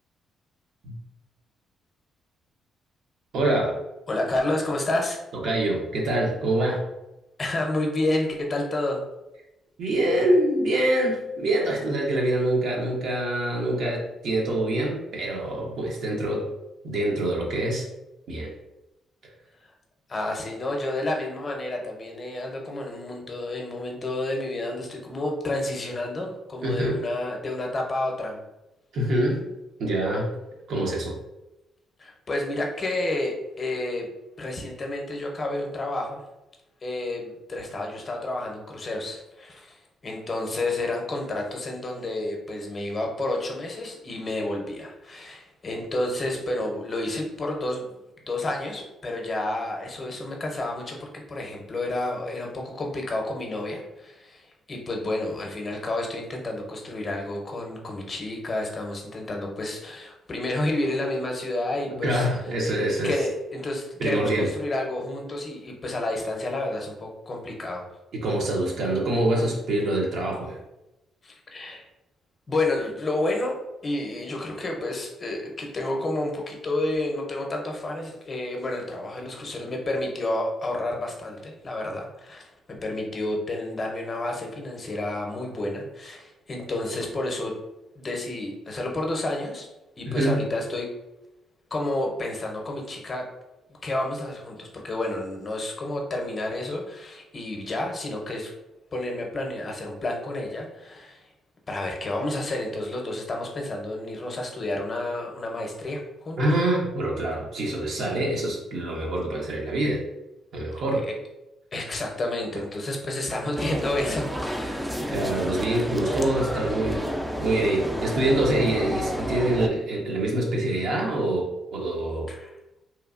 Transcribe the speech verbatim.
Hola, Hola Carlos, ¿cómo estás? tocayo, ¿qué tal? ¿Cómo va? Muy bien, ¿qué tal todo? Bien, bien, bien. Ay, tú sabes que la vida nunca, nunca, nunca tiene todo bien, pero pues dentro, dentro de lo que es, bien. Ah, sí, no, yo de la misma manera también eh, ando como en un punto, en un momento de mi vida donde estoy como transicionando, como de Ujú, una, de una etapa a otra. ujú. Ya, ¿cómo es eso? Pues mira que eh, recientemente yo acabé un trabajo, eh, estaba, yo estaba trabajando en cruceros. Entonces eran contratos en donde pues me iba por ocho meses y me devolvía. Entonces, pero lo hice por dos, dos años, pero ya eso, eso me cansaba mucho porque, por ejemplo, era, era un poco complicado con mi novia. Y pues bueno, al fin y al cabo estoy intentando construir algo con, con mi chica, estamos intentando pues primero vivir en la misma ciudad y pues Claro, eso, eso que, es entonces queremos primordial. construir algo juntos y, y pues a la distancia la verdad es un poco complicado. ¿Y cómo estás buscando? ¿Cómo vas a suplir lo del trabajo? Bueno, lo bueno, y yo creo que pues eh, que tengo como un poquito de, no tengo tanto afanes, eh, bueno, el trabajo en los cruceros me permitió a- ahorrar bastante, la verdad, me permitió ten- darme una base financiera muy buena, entonces por eso decidí hacerlo por dos años y pues Ujú. ahorita estoy como pensando con mi chica qué vamos a hacer juntos, porque bueno, no es como terminar eso y ya, sino que es ponerme a planear, hacer un plan con ella para ver qué vamos a hacer. Entonces los dos estamos pensando en irnos a estudiar una, una maestría juntos. Ah, bueno, claro, si eso les sale, eso es lo mejor que puede hacer en la vida. Lo E- mejor. e- Exactamente, entonces pues estamos viendo eso. Claro, los, vi- los jóvenes están muy, muy ahí, estudiándose y, y tienen la, la misma especialidad o, o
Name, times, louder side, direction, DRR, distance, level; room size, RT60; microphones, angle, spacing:
voice 1, 3.3-3.8 5.4-6.8 9.8-16.5 16.8-17.9 18.3-18.5 26.6-27.0 28.9-29.4 29.8-30.3 30.7-31.1 61.9-63.2 64.0-64.5 68.1-70.6 90.1-90.4 106.4-110.0 110.5-111.1 114.6-114.8 115.1-117.1 117.4-122.3, right 1 dB, 70° right, -1 dB, 0.7 m, -25 dB
voice 2, 4.1-5.2 7.4-9.0 20.1-28.4 32.0-34.1 34.4-36.2 36.8-48.0 48.3-62.3 63.0-67.8 71.2-71.9 72.5-73.6 73.8-87.6 87.9-89.7 90.0-90.9 91.7-93.3 93.8-98.5 98.9-101.3 101.7-106.4 110.9-111.1 111.7-114.9 122.3-122.5, left 2 dB, 35° left, 1 dB, 0.6 m, -30 dB
Station in southern France, 113.6-119.7, equal, 5° right, 0.3 m, -30 dB
2.9 x 2.3 x 2.4 m, 0.96 s
cardioid pair, 90°, 0 cm